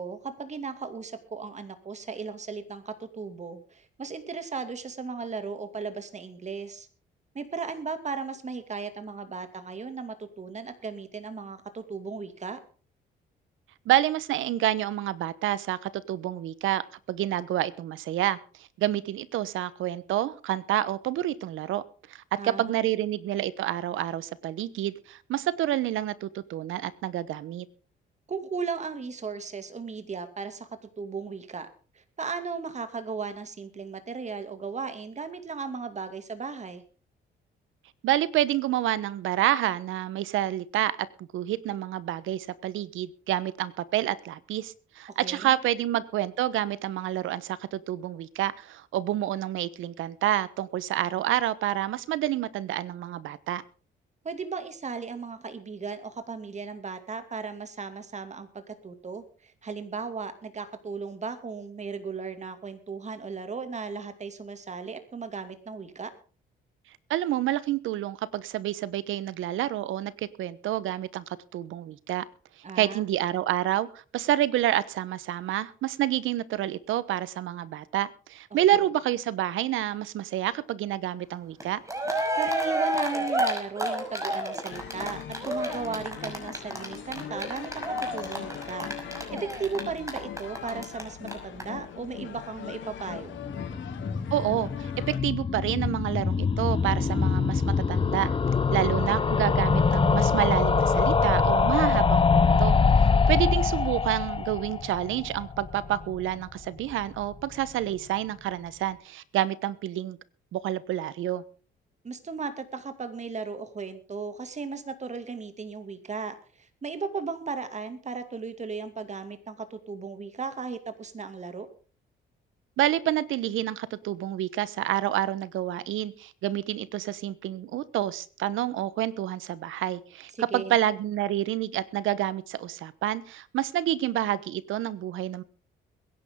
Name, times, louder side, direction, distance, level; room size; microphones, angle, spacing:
voice 1, 0.0-6.9 7.3-12.6 22.4-22.8 28.3-31.7 31.9-36.8 45.1-45.5 54.2-66.1 72.6-73.0 82.3-93.4 98.7-99.3 112.0-121.7 130.3-130.7, right 5 dB, 35° right, 2.5 m, -36 dB
voice 2, 13.8-21.8 22.1-27.6 38.0-53.6 67.1-71.2 71.5-72.2 72.8-81.8 94.3-98.3 98.7-110.2 110.5-111.4 122.8-135.4, right 13 dB, 85° right, 1.1 m, -28 dB
Cheering, 81.6-81.7 81.9-91.0 91.3-91.4 91.6-91.7, right 1 dB, 15° right, 5.5 m, -30 dB
sound 1, 84.7-95.2, left 9 dB, 75° left, 2.8 m, -40 dB
sound 2, 93.3-106.3 106.6-106.7 106.9-107.0 107.2-107.3, left 5 dB, 25° left, 0.9 m, -24 dB
22.5 x 10.5 x 3.8 m
cardioid pair, 90°, 20 cm